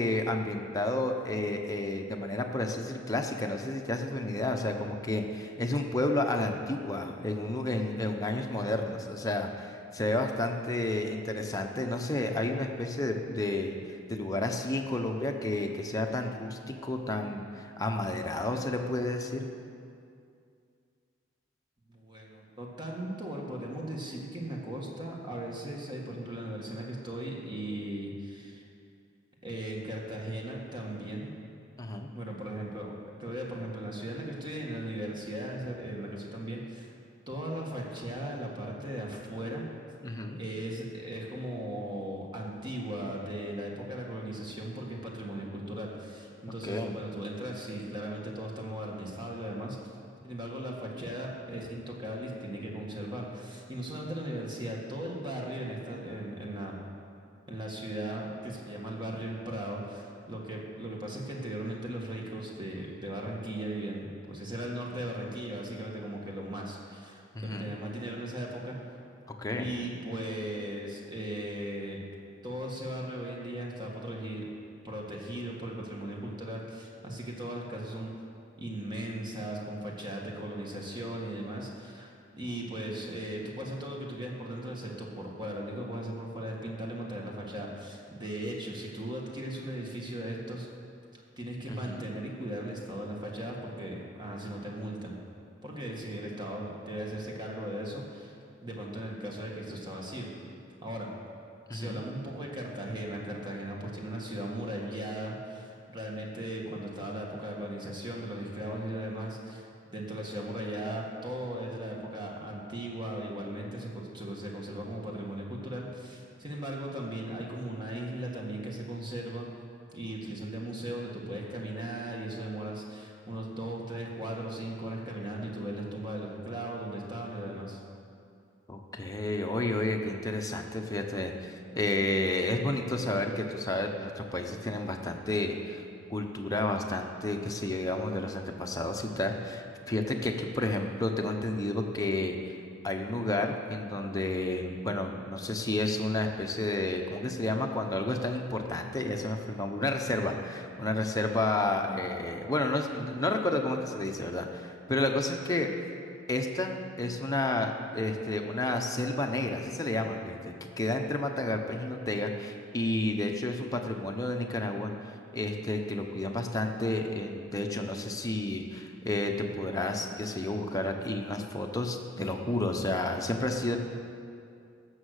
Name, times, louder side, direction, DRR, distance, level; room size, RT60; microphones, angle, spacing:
voice 1, 0.0-19.5 31.8-32.1 40.0-40.4 46.6-46.9 67.3-67.7 69.4-69.7 91.7-92.1 101.7-102.0 128.7-135.8 136.1-142.4 142.8-155.7 156.3-173.8, left 2 dB, 20° left, 3 dB, 0.9 m, -31 dB
voice 2, 21.9-28.6 29.4-31.3 32.1-32.9 33.2-36.9 37.3-39.7 40.4-49.9 50.2-56.8 57.5-68.8 69.5-72.0 72.4-74.5 74.8-78.1 78.6-90.7 91.1-95.1 95.6-98.4 98.6-100.3 100.8-101.1 101.7-119.5 119.9-127.8, right 1 dB, 25° right, -2 dB, 1.8 m, -38 dB
16.0 x 6.5 x 6.5 m, 2.4 s
head